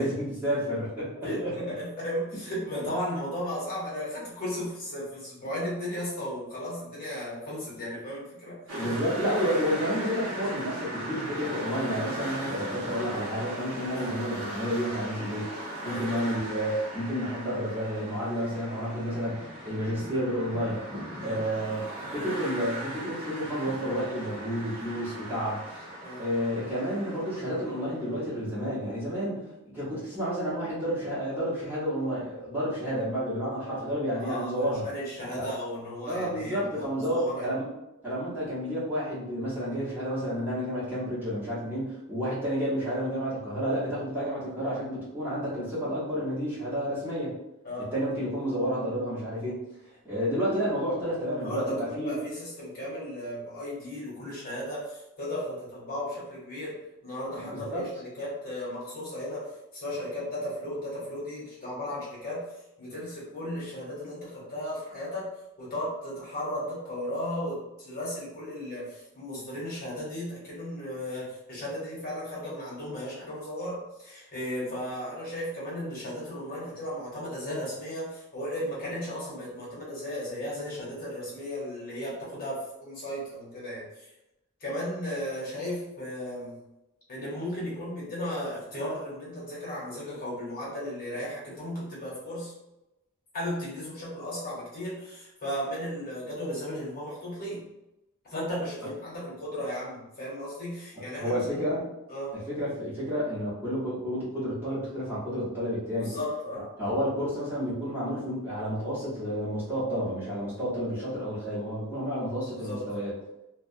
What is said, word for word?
لازم تسافر. ايوه. ما طبعا الموضوع بقى صعب، انا خدت الكورس في س- في اسبوعين الدنيا يا اسطى، وخلاص الدنيا خلصت يعني، فاهم الفكره؟ بالظبط. لا و- وكمان كده حوار ان اصلا بتجيب كل اونلاين، يعني مثلا انا تلتاشر ولا على حاجه، فممكن نعمل الموضوع دي احنا هنعمل ايه؟ ممكن نعمل آه، ممكن نحط زي معادله مثلا، او ناخد مثلا الماجستير اونلاين. آه، فكره ال- فكره فكره طبعاً وفر وقت ومجهود وفلوس وتعب. آه، كمان برضه الشهادات الاونلاين دلوقتي غير زمان، يعني زمان كان كنت تسمع مثلا عن واحد ضارب شهاده، ضارب شهاده اونلاين، ضارب شهاده بمعنى بمعنى الحرف، ضارب يعني يعني اه مزورها. شاري الشهاده، او ان هو اه يعني ايه بالظبط، فمزور مزوره يعني. كلام. كلام انت كان بيجي لك واحد مثلا جايب شهاده مثلا منها من جامعه كامبريدج ولا مش عارف منين، وواحد تاني جايب شهاده من جامعه القاهره، لا بتاخد بتاع جامعه القاهره عشان بتكون عندك الثقه الاكبر ان دي شهاده رسميه. اه التاني ممكن يكون مزورها ضاربها مش عارف ايه. آه، دلوقتي لا، الموضوع اختلف تماما، اه دلوقتي ده بقى كمان بقى فيه. في سيستم كامل باي دي لكل الشهاده، تقدر تتتبعه بشكل كبير. النهارده حتى في بالظبط. شركات آه، مخصوصه هنا اسمها شركات داتا فلو. الداتا فلو دي عباره عن شركات بتمسك كل الشهادات اللي انت خدتها في حياتك، وتقعد تتحرى الدقه وراها، وتراسل كل المصدرين الشهادات دي، يتاكدوا ان آه، الشهاده دي فعلا خارجه من عندهم، ما هياش حاجه مزوره. إيه، فانا شايف كمان ان الشهادات الاونلاين هتبقى معتمده زي الرسميه. هو إيه، ما كانتش اصلا، بقت معتمده زي زيها زي الشهادات الرسميه اللي هي بتاخدها في اون سايت او كده يعني. كمان آه، شايف آم، ان ممكن يكون بيدينا اختيار ان انت تذاكر على مزاجك او بالمعدل اللي يريحك. انت ممكن تبقى في كورس حابب تنجزه بشكل اسرع بكتير، فمن الجدول الزمني اللي هو محطوط ليه، فانت مش انت عندك القدره يا عم، فاهم قصدي؟ يعني احنا هو مثلا. الفكره اه الفكره في الفكره ان كل قد- قدره الطالب بتختلف عن قدره الطالب التاني. بالظبط. اه هو الكورس مثلا بيكون معمول في على متوسط مستوى الطلبه، مش على مستوى الطالب الشاطر او الخايب، هو بيكون معمول على متوسط بالظبط. المستويات.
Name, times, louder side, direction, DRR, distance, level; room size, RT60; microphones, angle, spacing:
voice 1, 0.0-1.1 1.4-1.7 8.7-20.8 21.2-21.8 22.1-25.8 26.2-29.4 29.7-34.9 35.4-35.5 36.1-37.6 38.0-47.3 47.9-49.6 50.0-52.1 57.4-57.9 101.1-101.9 102.5-106.2 106.5-113.1, equal, 10° right, -11 dB, 0.9 m, -30 dB
voice 2, 1.2-8.9 13.9-14.1 15.8-16.3 21.2-21.4 26.0-26.2 34.2-37.5 47.6-47.9 51.3-62.5 62.8-65.3 65.6-84.1 84.6-86.6 87.1-92.5 93.3-97.6 98.2-101.6 102.1-102.3 106.0-106.7 112.5-112.8, left 1 dB, 45° left, -7 dB, 1.0 m, -35 dB
sound 1, 8.7-28.3, right 1 dB, 65° right, 0.7 m, -38 dB
2.3 x 2.1 x 2.5 m, 0.92 s
head